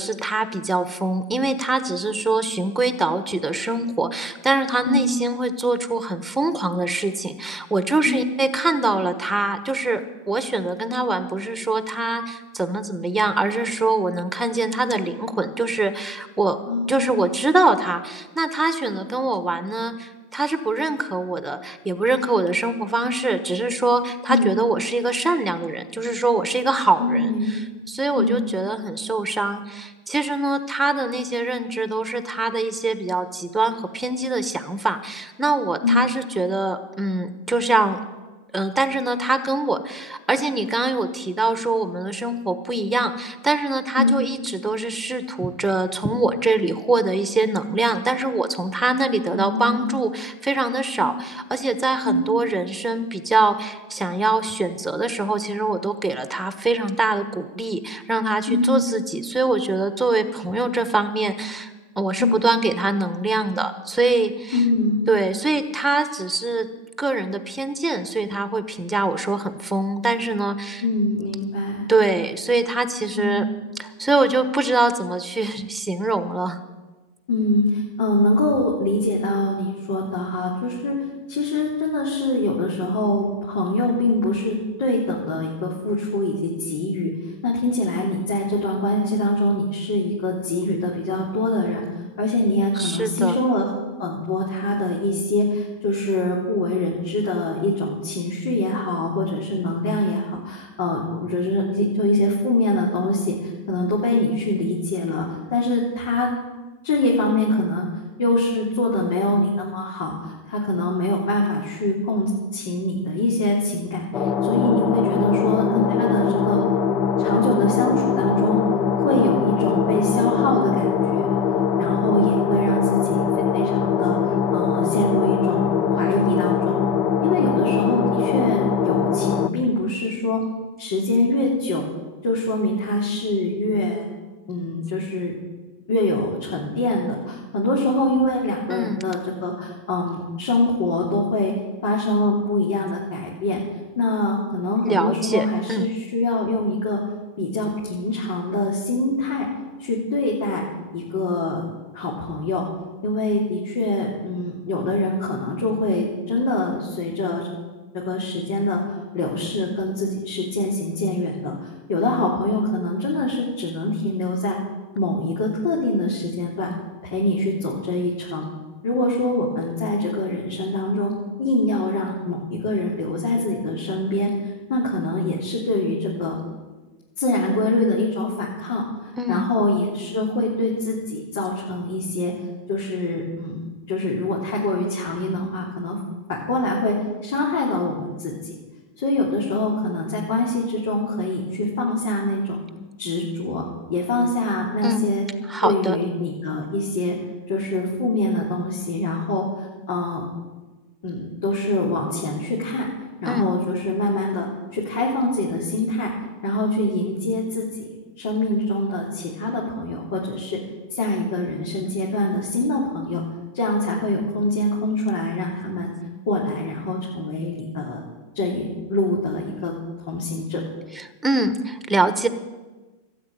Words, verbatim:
是他比较疯，因为他只是说循规蹈矩的生活，但是他内心会做出很疯狂的事情。我就是因为看到了他，就是我选择跟他玩，不是说他怎么怎么样，而是说我能看见他的灵魂，就是我就是我知道他，那他选择跟我玩呢，他是不认可我的，也不认可我的生活方式，只是说他觉得我是一个善良的人，就是说我是一个好人，所以我就觉得很受伤。其实呢，他的那些认知都是他的一些比较极端和偏激的想法。那我他是觉得，嗯，就像，嗯、呃，但是呢，他跟我，而且你刚刚有提到说我们的生活不一样，但是呢，他就一直都是试图着从我这里获得一些能量，但是我从他那里得到帮助非常的少，而且在很多人生比较想要选择的时候，其实我都给了他非常大的鼓励，让他去做自己。所以我觉得作为朋友这方面，我是不断给他能量的。所以，对，所以他只是个人的偏见，所以他会评价我说很疯，但是呢，嗯，明白，对，所以他其实，所以我就不知道怎么去形容了。嗯嗯，能够理解到你说的哈，就是其实真的是有的时候朋友并不是对等的一个付出以及给予。那听起来你在这段关系当中，你是一个给予的比较多的人，而且你也可能吸是的，收了很多他的一些就是不为人知的一种情绪也好，或者是能量也好，呃，或者是一就一些负面的东西，可能都被你去理解了。但是他这一方面可能又是做的没有你那么好，他可能没有办法去共情你的一些情感，所以你会觉得说跟他的这个长久的相处当中，会有一种被消耗的感觉，然后也会让自己非非常的呃陷入一种怀疑当中，因为有的时候的确友情并不是说时间越久就说明它是越嗯就是越有沉淀的。很多时候，因为两个人的嗯，这个嗯生活都会发生了不一样的改变，那可能很多时候了解，还是嗯，需要用一个比较平常的心态去对待一个好朋友，因为的确，嗯，有的人可能就会真的随着这个时间的流逝，跟自己是渐行渐远的。有的好朋友可能真的是只能停留在某一个特定的时间段陪你去走这一程。如果说我们在这个人生当中硬要让某一个人留在自己的身边，那可能也是对于这个自然规律的一种反抗，然嗯，后也是会对自己造成一些，就是嗯，就是如果太过于强硬的话，可能反过来会伤害到我们自己。所以有的时候可能在关系之中可以去放下那种执着，也放下那嗯，些好的，对于你的一些就是负面的东西，然后嗯嗯，都是往前去看，然后嗯，就是慢慢的去开放自己的心态，然后去迎接自己生命中的其他的朋友，或者是下一个人生阶段的新的朋友，这样才会有空间空出来，让他们过来，然后成为你的这一路的一个同行者。嗯，了解。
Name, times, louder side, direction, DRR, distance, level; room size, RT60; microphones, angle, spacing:
voice 1, 0.0-16.6 16.9-27.6 27.9-38.0 38.5-64.6 65.1-66.7 67.0-70.8 71.9-73.4 73.8-76.6 92.8-93.4 138.7-139.0 144.8-145.9 179.2-179.5 194.8-195.1 195.5-196.0 203.3-203.5 220.9-222.3, right 2 dB, 5° right, 10 dB, 1.2 m, -23 dB
voice 2, 16.7-17.3 24.3-24.5 27.0-27.5 28.1-28.4 35.8-36.1 44.0-44.1 49.3-49.8 51.0-51.2 52.1-52.3 58.5-58.9 62.2-62.4 64.5-65.0 70.8-71.9 73.2-73.4 77.3-87.1 87.4-91.8 92.2-93.7 94.0-105.2 105.5-106.3 106.8-107.8 108.2-116.6 117.2-118.7 119.0-121.4 121.8-123.3 123.5-124.2 124.5-126.8 127.2-130.5 130.8-131.8 132.2-134.1 134.5-135.3 135.9-141.5 141.8-143.6 144.0-147.0 147.4-149.5 149.8-150.6 150.9-151.6 151.9-152.6 153.0-157.5 157.9-161.5 161.9-164.6 164.9-166.7 167.0-168.5 168.8-171.1 171.4-176.4 177.2-182.3 182.7-186.0 186.3-187.0 187.2-188.3 189.0-192.6 193.0-193.6 193.9-195.2 195.6-197.2 197.5-200.2 201.0-202.9 203.2-206.1 206.4-207.9 208.2-210.6 210.9-213.2 213.5-215.9 216.3-218.0 218.3-219.7 220.0-220.6, left 2 dB, 70° left, -3 dB, 3.1 m, -24 dB
sound 1, 114.1-129.5, left 7 dB, 40° left, 0.9 m, -22 dB
13.0 x 8.7 x 9.3 m, 1.2 s
hypercardioid pair, 105°, 0 cm